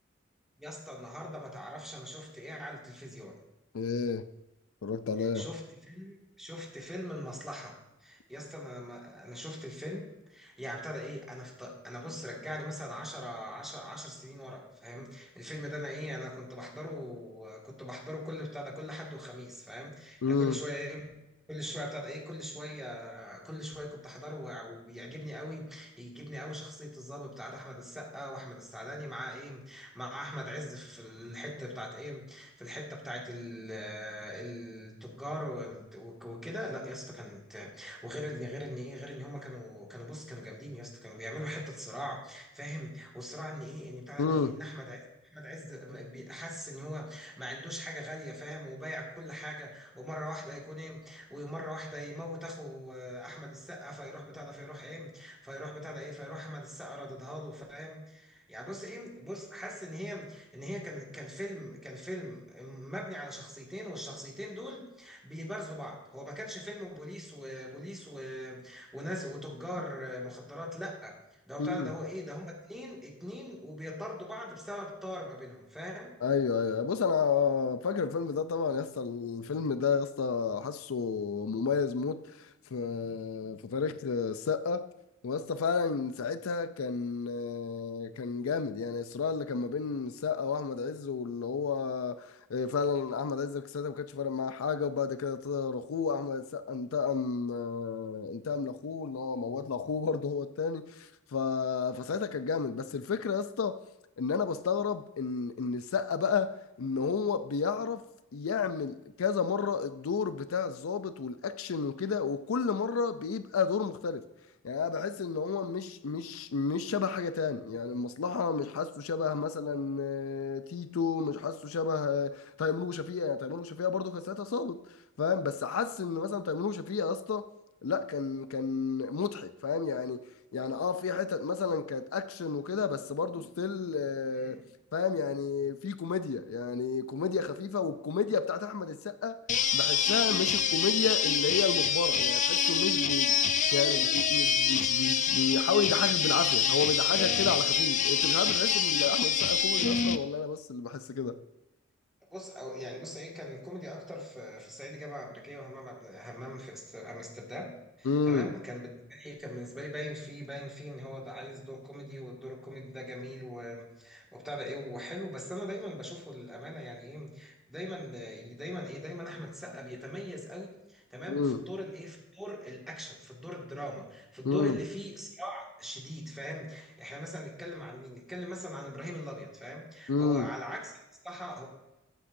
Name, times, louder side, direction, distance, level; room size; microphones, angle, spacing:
voice 1, 0.6-3.4 5.2-21.1 21.5-45.0 45.3-71.2 71.5-76.1 134.4-134.6 143.9-144.1 152.3-157.7 158.0-181.7, equal, ahead, 1.9 m, -41 dB
voice 2, 3.7-4.3 4.8-5.5 20.2-20.6 44.2-44.6 71.6-71.9 76.2-84.9 85.2-103.8 104.2-108.0 108.3-114.3 114.6-124.8 125.2-127.4 127.8-130.2 130.5-134.6 134.9-139.4 139.7-143.4 143.7-151.4 158.0-158.5 171.3-171.6 174.4-174.8 180.1-180.5, left 5 dB, 90° left, 0.5 m, -31 dB
sound 1, 139.5-150.2, left 8 dB, 35° left, 0.5 m, -26 dB
13.5 x 8.5 x 2.6 m
head